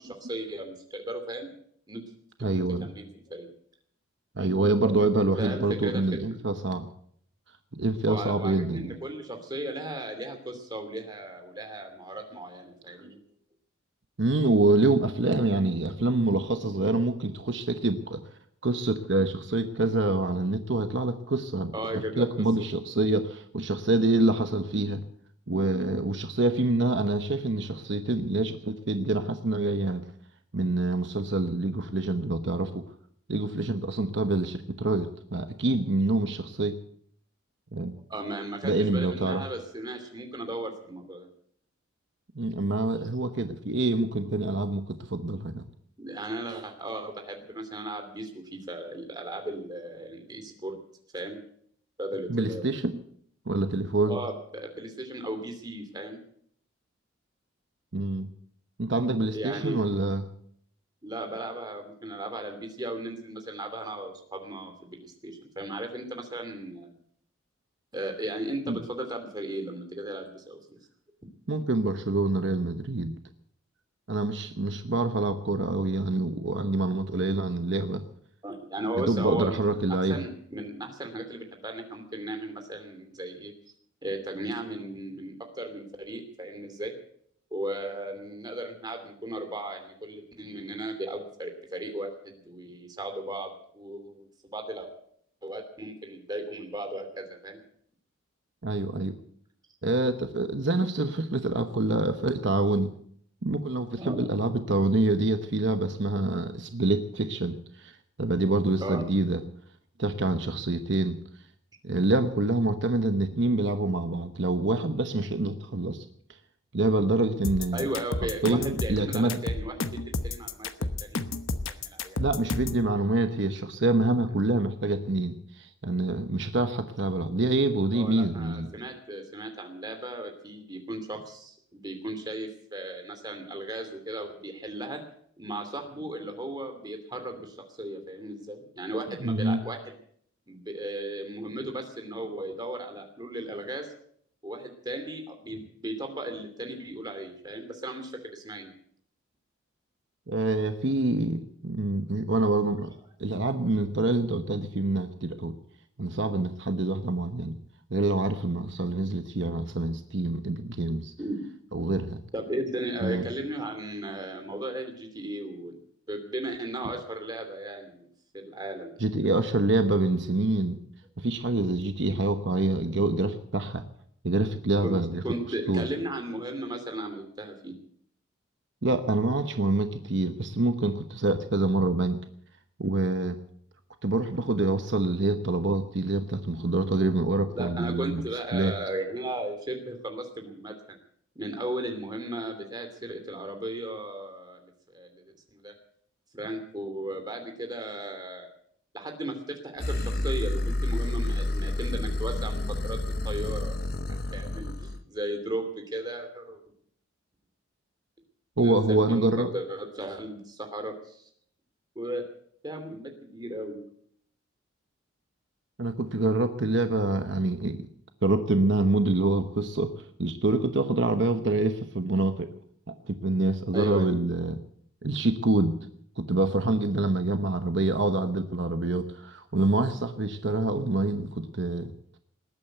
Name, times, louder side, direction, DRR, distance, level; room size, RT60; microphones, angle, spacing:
voice 1, 0.0-1.5 1.9-2.0 2.5-3.5 4.8-5.1 5.4-6.4 8.1-13.2 21.7-22.2 38.1-41.3 46.0-50.8 51.1-51.4 52.0-52.7 54.1-56.2 59.3-59.8 61.0-67.0 67.9-70.8 78.4-79.6 80.1-83.5 84.0-86.9 87.5-93.5 93.7-94.9 95.4-97.6 104.0-104.3 108.8-109.1 117.7-120.7 121.0-121.3 121.7-122.2 122.9-123.0 127.9-135.0 135.4-139.8 140.5-143.9 144.4-148.7 161.2-161.4 162.3-165.8 166.1-168.1 168.3-169.0 174.8-175.0 175.2-177.8 187.5-191.0 191.4-195.7 196.3-198.5 198.9-204.1 204.3-206.6 208.6-211.2 211.9-212.2 212.6-213.8 223.7-224.2, right 1 dB, 20° right, 5 dB, 2.7 m, -36 dB
voice 2, 2.4-2.9 4.4-6.9 7.7-9.0 13.0-13.1 14.2-18.2 18.6-25.0 25.5-30.0 30.5-32.8 33.3-36.8 37.7-38.0 38.6-39.4 42.3-45.6 52.3-53.0 53.5-54.2 57.9-58.3 58.8-60.3 68.7-68.8 71.5-73.1 74.1-78.0 79.0-80.2 98.6-99.1 99.8-102.9 103.4-109.4 110.0-111.2 111.8-116.1 116.7-117.9 118.2-119.4 122.2-128.7 139.2-139.6 150.3-152.9 153.2-155.5 156.0-157.5 157.9-161.1 161.7-162.2 163.0-163.3 169.0-170.8 171.2-173.8 174.2-175.2 175.7-175.9 178.8-182.2 182.8-183.4 184.0-188.7 208.6-209.5 215.8-217.9 218.2-219.9 220.2-222.5 222.9-224.6 225.0-225.7 226.2-231.9, right 2 dB, 65° right, 8 dB, 1.0 m, -26 dB
sound 1, 117.4-122.8, left 3 dB, 85° left, 1.1 m, -31 dB
sound 2, 199.8-205.0, left 1 dB, 50° left, 0.9 m, -29 dB
20.0 x 9.0 x 8.0 m, 0.63 s
head